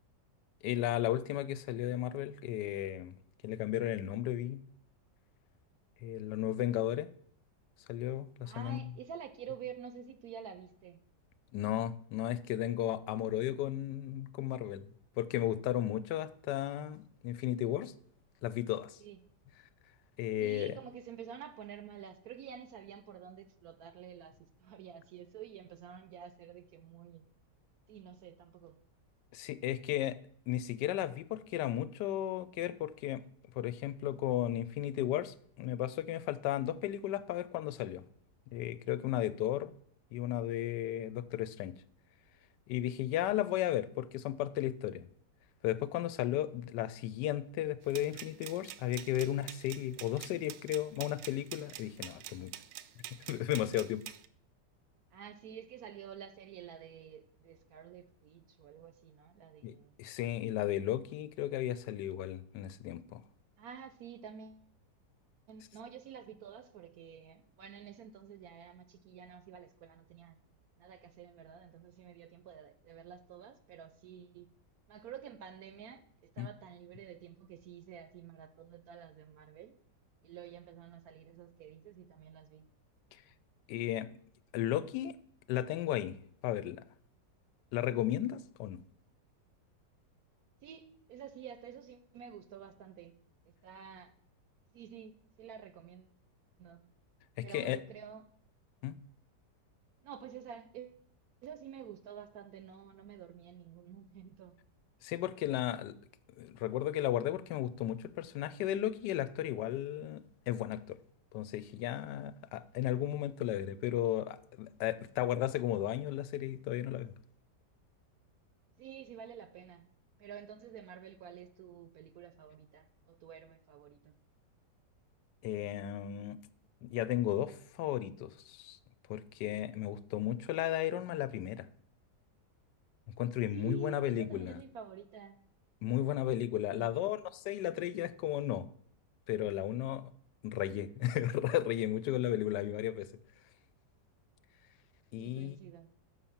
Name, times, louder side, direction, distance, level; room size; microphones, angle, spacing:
voice 1, 0.6-3.1 3.4-4.6 6.0-7.1 7.9-8.8 11.5-14.9 15.2-17.9 18.4-19.0 20.2-20.8 29.3-30.2 30.5-33.2 33.5-38.0 38.5-39.7 40.1-41.8 42.7-45.0 45.6-52.5 53.3-54.0 59.6-63.2 76.4-76.5 83.7-84.1 84.5-85.2 85.5-86.2 86.4-86.8 87.7-88.8 97.4-97.8 98.8-99.0 105.0-106.0 106.4-111.0 111.3-117.1 125.4-126.4 126.8-128.8 129.1-131.7 133.2-134.6 135.8-138.7 139.3-140.1 140.4-143.1 145.1-145.6, left 12 dB, 80° left, 1.2 m, -34 dB
voice 2, 8.4-11.0 19.0-19.2 20.4-24.3 24.6-27.2 27.9-28.8 55.1-60.0 63.6-64.7 65.5-70.4 70.8-74.5 74.9-79.8 80.2-82.6 90.6-93.1 93.5-94.1 94.7-96.1 96.6-96.8 97.4-98.3 100.0-101.0 101.4-104.6 118.8-119.9 120.2-124.1 133.5-135.4 136.7-136.9 145.2-145.9, right 8 dB, 65° right, 1.0 m, -49 dB
sound 1, 47.9-54.3, right 12 dB, 85° right, 1.3 m, -47 dB
6.8 x 5.7 x 7.1 m
omnidirectional pair, 1.9 m